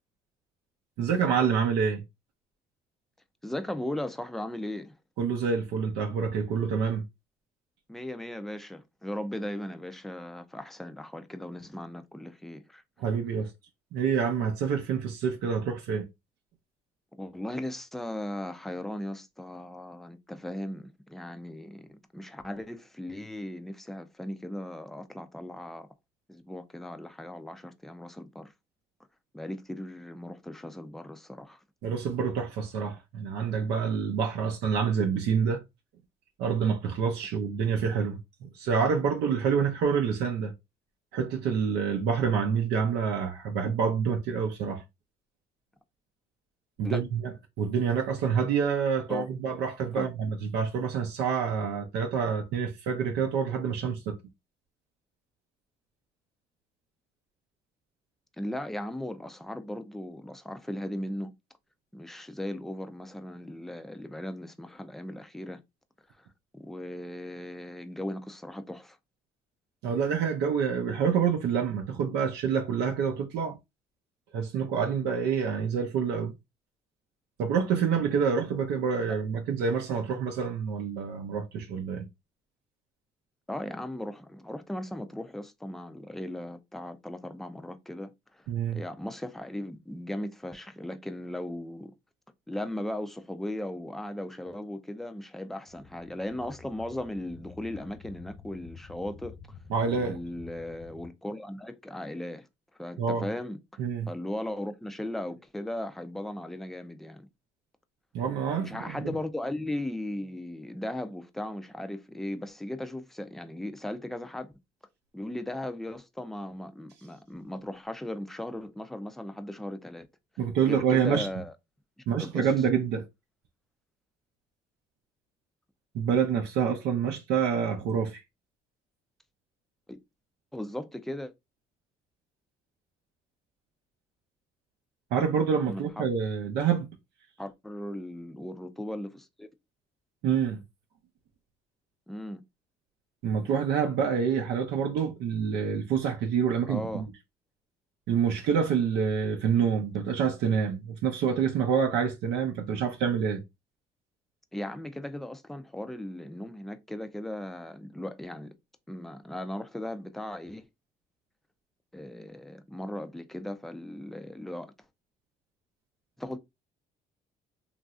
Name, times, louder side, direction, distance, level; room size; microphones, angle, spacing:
voice 1, 1.0-2.0 5.2-7.0 13.0-13.5 13.9-16.1 31.8-35.6 36.4-40.5 41.1-44.8 46.8-54.2 69.8-73.6 74.3-76.3 77.4-82.1 88.5-88.8 99.7-100.2 103.0-103.2 103.8-104.1 108.1-109.1 120.4-121.3 122.1-123.1 125.9-128.2 135.1-136.9 140.2-140.6 143.2-147.0 148.1-153.4, right 6 dB, 80° right, 0.6 m, -27 dB
voice 2, 3.4-5.0 7.9-12.8 17.2-25.9 26.3-28.5 29.3-31.6 46.8-47.0 49.1-49.3 49.9-50.1 58.4-61.3 61.9-65.6 66.2-66.3 66.5-69.0 83.5-88.4 88.7-91.9 92.5-99.4 99.9-102.5 102.8-103.6 104.1-107.3 108.6-114.5 115.1-120.1 120.6-121.5 122.2-122.5 129.9-130.0 130.5-131.3 135.7-136.0 137.4-139.5 142.1-142.4 146.7-147.1 154.5-158.5 158.9-160.6 161.9-164.7 166.2-166.4, left 1 dB, ahead, 0.4 m, -37 dB
sound 1, 95.7-101.1, left 6 dB, 50° left, 0.6 m, -49 dB
3.1 x 2.5 x 2.4 m
cardioid pair, 110°, 17 cm